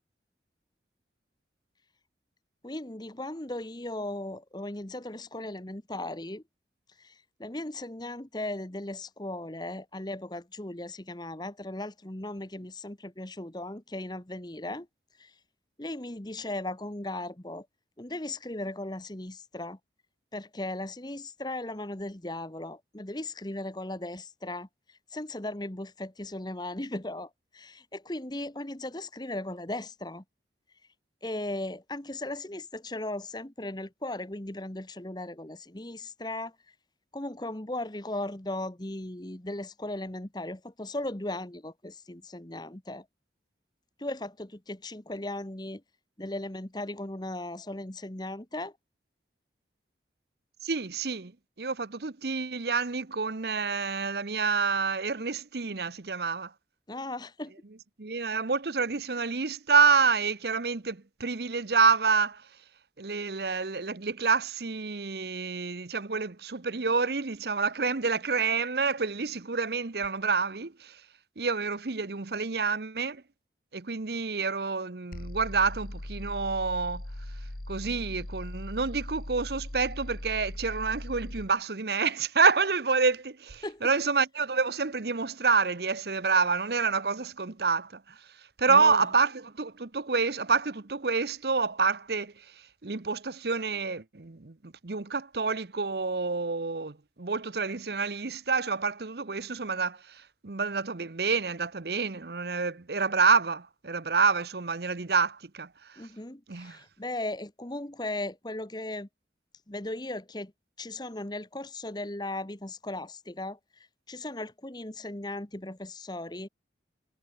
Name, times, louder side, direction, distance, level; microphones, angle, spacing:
voice 1, 2.6-6.4 7.0-14.9 15.2-15.3 15.8-17.7 18.0-19.8 20.3-30.2 31.2-36.5 37.1-43.0 44.0-45.8 46.2-48.7 56.9-57.5 83.6-83.8 88.7-89.0 106.0-109.1 109.7-110.5 110.8-116.5, left 1 dB, 25° left, 1.3 m, -37 dB
voice 2, 50.6-51.3 51.6-56.5 58.0-62.4 63.0-71.0 71.4-73.2 73.7-77.0 77.7-88.2 88.6-92.4 92.8-106.0 106.5-106.8, right 4 dB, 60° right, 0.9 m, -28 dB
sound 1, 75.1-81.5, left 1 dB, 50° left, 1.6 m, -39 dB
head